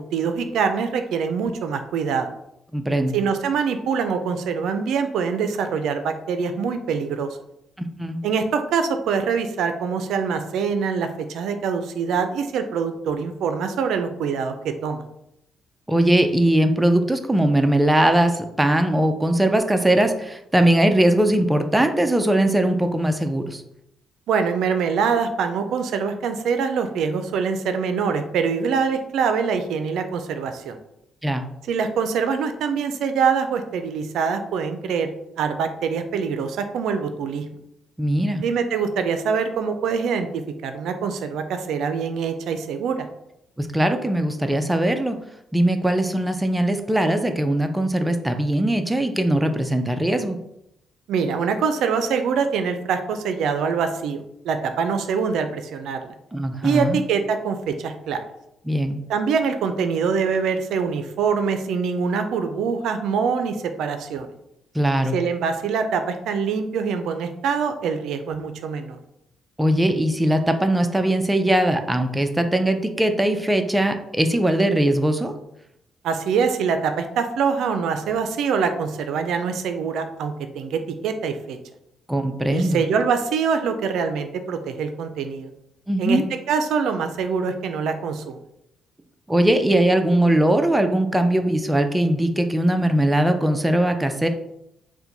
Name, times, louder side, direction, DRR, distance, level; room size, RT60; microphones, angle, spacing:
voice 1, 0.0-2.3 3.1-7.3 8.2-14.5 14.8-15.0 24.3-30.8 31.7-35.1 35.4-37.4 38.4-43.1 51.1-56.1 56.6-58.2 59.1-64.3 65.1-69.0 76.0-81.6 82.5-85.5 86.0-86.2 86.5-88.4, right 6 dB, 80° right, 8 dB, 0.4 m, -24 dB
voice 2, 2.7-3.1 7.8-8.2 15.9-23.6 31.2-31.4 38.0-38.4 43.6-45.2 45.5-50.4 56.3-57.0 58.7-59.0 64.7-65.2 69.6-75.3 82.1-82.8 85.9-86.2 89.3-94.3, right 1 dB, 10° right, 6 dB, 0.4 m, -20 dB
4.4 x 2.1 x 3.9 m, 0.81 s
cardioid pair, 90°, 0 cm